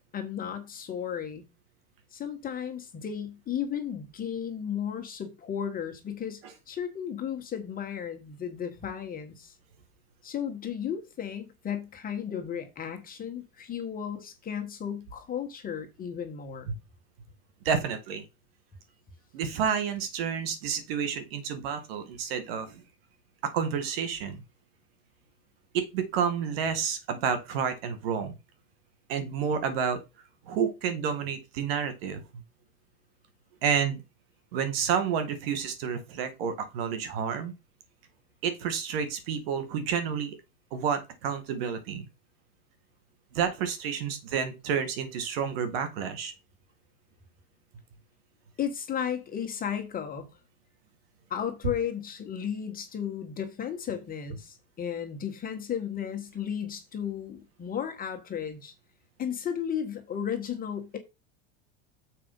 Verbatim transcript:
I'm not sorry. Sometimes they even gain more supporters because certain groups admire the defiance. So, do you think that kind of reaction fuels cancel culture even more? Definitely. Defiance turns the situation into battle instead of a conversation. It becomes less about right and wrong and more about who can dominate the narrative. And when someone refuses to reflect or acknowledge harm, it frustrates people who genuinely want accountability. That frustration then turns into stronger backlash. It's like a cycle. Outrage leads to defensiveness, and defensiveness leads to more outrage. And suddenly, the original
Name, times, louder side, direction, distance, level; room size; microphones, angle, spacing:
voice 1, 0.1-1.4 2.1-6.4 6.7-9.5 10.2-16.7 48.6-50.3 51.3-58.7 59.2-61.0, left 8 dB, 30° left, 1.5 m, -34 dB
voice 2, 17.6-18.2 19.3-22.8 23.4-24.4 25.7-28.4 29.1-30.0 30.5-32.2 33.6-34.0 34.5-37.5 38.4-40.3 40.7-42.1 43.3-46.3, right 7 dB, 80° right, 2.1 m, -30 dB
6.8 x 4.9 x 5.5 m
supercardioid pair, 125°, 29 cm